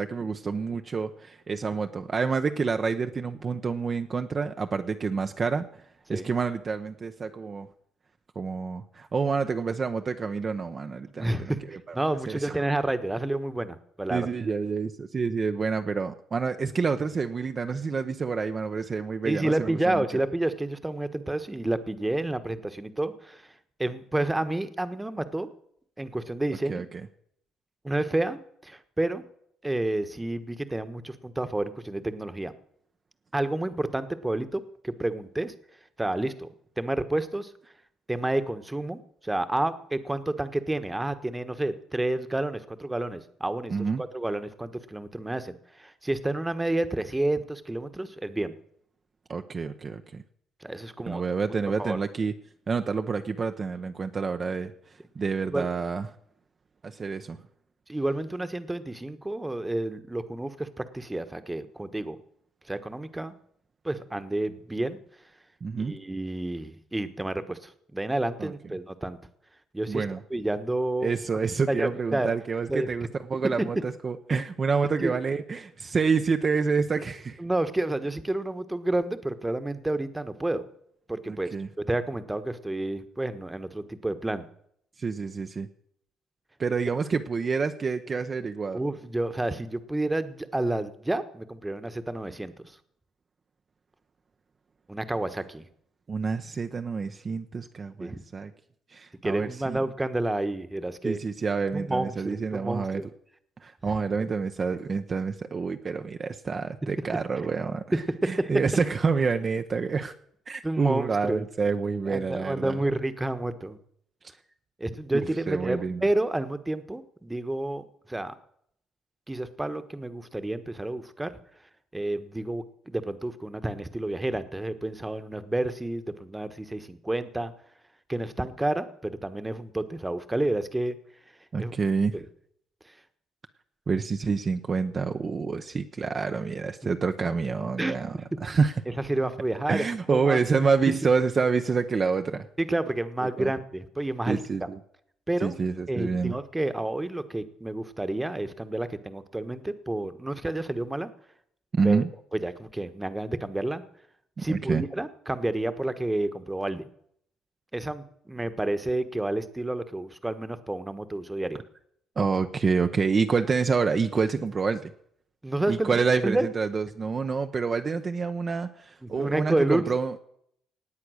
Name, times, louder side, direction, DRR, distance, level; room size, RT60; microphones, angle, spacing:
voice 1, 0.0-5.7 6.1-7.7 8.4-11.8 12.3-12.5 14.1-20.0 26.7-26.8 43.7-44.0 49.3-50.2 51.1-52.3 52.7-54.7 55.2-56.1 56.8-57.4 65.6-65.9 68.4-68.5 69.9-70.2 71.0-77.4 81.3-81.7 85.0-85.7 86.6-88.8 96.1-98.5 98.9-99.8 101.0-103.0 103.6-110.1 110.5-112.8 115.1-115.2 115.5-116.0 131.5-132.1 133.9-138.7 139.7-142.5 143.4-143.5 144.3-144.8 145.4-146.4 151.7-152.1 154.5-154.8 162.2-164.9 165.7-170.2, right 5 dB, 40° right, 7 dB, 0.8 m, -28 dB
voice 2, 11.2-11.6 11.9-14.3 19.2-23.4 23.8-25.5 26.0-26.8 27.8-29.2 29.6-32.5 33.3-35.5 36.0-36.5 36.8-37.5 38.1-48.5 50.6-51.2 51.5-52.0 55.5-55.7 57.9-62.2 62.7-63.3 63.8-65.0 65.9-69.2 69.7-70.0 70.3-71.1 71.7-72.3 72.7-72.9 73.6-73.7 75.0-75.2 77.4-80.6 81.1-81.5 81.8-84.5 88.7-92.5 94.9-95.6 98.0-98.2 99.2-101.2 101.7-103.1 103.8-104.3 108.2-108.5 110.6-111.4 112.1-113.8 114.8-118.3 119.3-121.4 121.9-127.5 128.1-131.0 131.6-131.7 132.1-132.2 137.8-138.0 138.9-140.4 140.9-141.0 142.6-144.4 145.3-145.5 145.9-151.1 151.8-152.0 152.3-153.8 154.4-156.9 157.7-161.6 165.4-166.5 169.0-169.8, right 1 dB, 10° right, 11 dB, 1.2 m, -30 dB
18.5 x 8.4 x 6.4 m, 0.69 s
cardioid pair, 90°, 0 cm